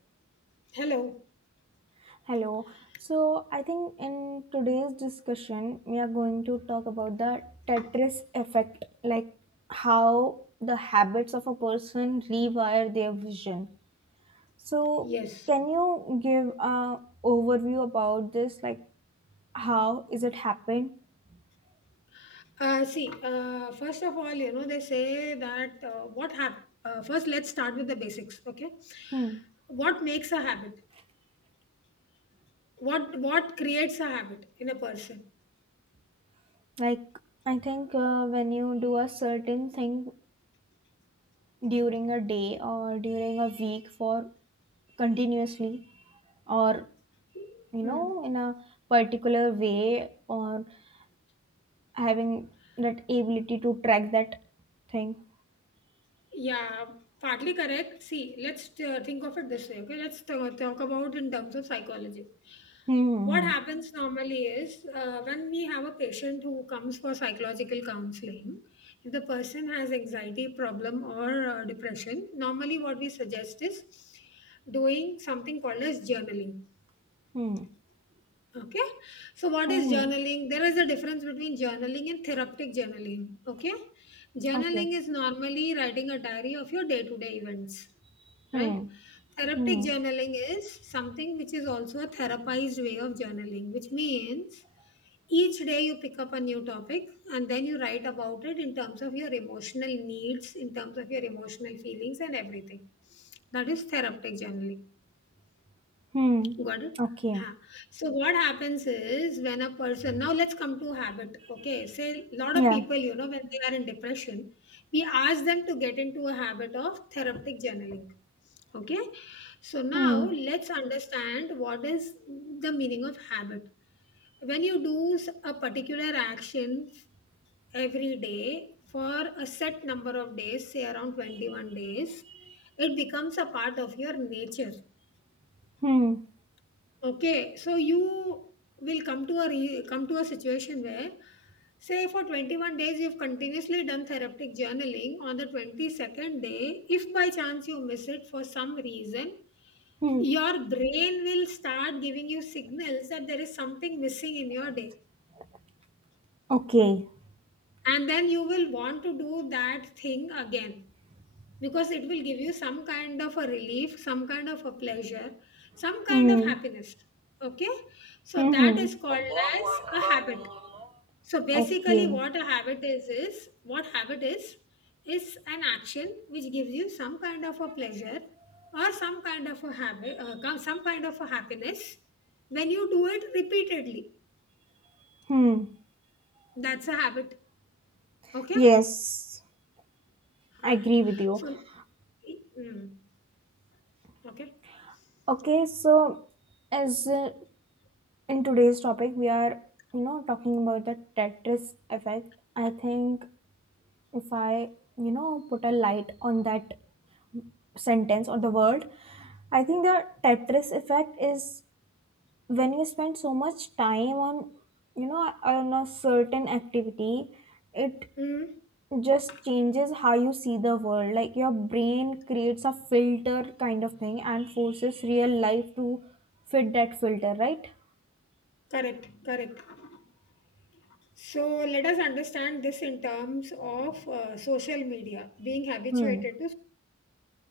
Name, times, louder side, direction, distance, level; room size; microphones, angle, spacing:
voice 1, 0.7-1.2 7.8-7.9 15.0-15.4 22.1-29.4 29.7-30.7 32.8-35.2 47.3-48.1 56.3-57.0 57.2-62.8 63.2-76.6 78.5-87.9 88.5-88.8 89.0-94.6 95.3-102.8 103.5-104.8 106.6-106.9 107.3-118.1 118.7-123.6 124.4-127.0 127.7-132.2 132.8-134.8 137.0-138.4 138.8-141.4 141.8-149.3 150.2-154.9 157.8-160.8 161.6-166.9 167.4-170.4 171.3-174.5 175.1-178.3 178.7-181.9 182.5-184.1 186.6-187.3 188.3-188.7 190.6-190.7 191.1-191.6 192.2-192.9 194.2-194.5 218.2-218.6 228.7-230.0 231.2-236.5, left 3 dB, 55° left, 1.8 m, -31 dB
voice 2, 2.3-2.6 3.1-8.7 9.0-9.2 9.7-10.4 10.6-13.7 14.7-15.1 15.5-17.0 17.2-18.8 19.5-20.9 29.1-29.4 36.8-37.0 37.5-40.1 41.6-44.3 45.0-45.8 46.5-46.8 47.7-48.6 48.9-50.6 51.9-52.4 52.8-54.4 54.9-55.1 62.9-63.5 77.3-77.7 79.7-80.1 84.5-84.9 88.5-88.9 89.6-89.9 106.1-106.5 107.0-107.5 112.5-112.8 119.9-120.3 135.8-136.2 150.0-150.2 156.5-157.0 166.1-166.5 168.4-168.9 169.3-170.3 170.8-170.9 171.5-172.2 185.3-185.7 188.5-189.4 190.6-191.5 194.7-194.8 195.3-196.2 196.7-197.4 198.3-199.6 199.9-201.6 201.9-202.2 202.6-203.2 204.1-204.7 205.0-206.6 207.3-207.4 207.8-211.4 212.5-214.4 215.0-217.3 217.7-217.9 218.9-226.0 226.5-227.6 235.9-236.2, right 2 dB, 25° right, 0.9 m, -26 dB
29.0 x 17.0 x 2.5 m
head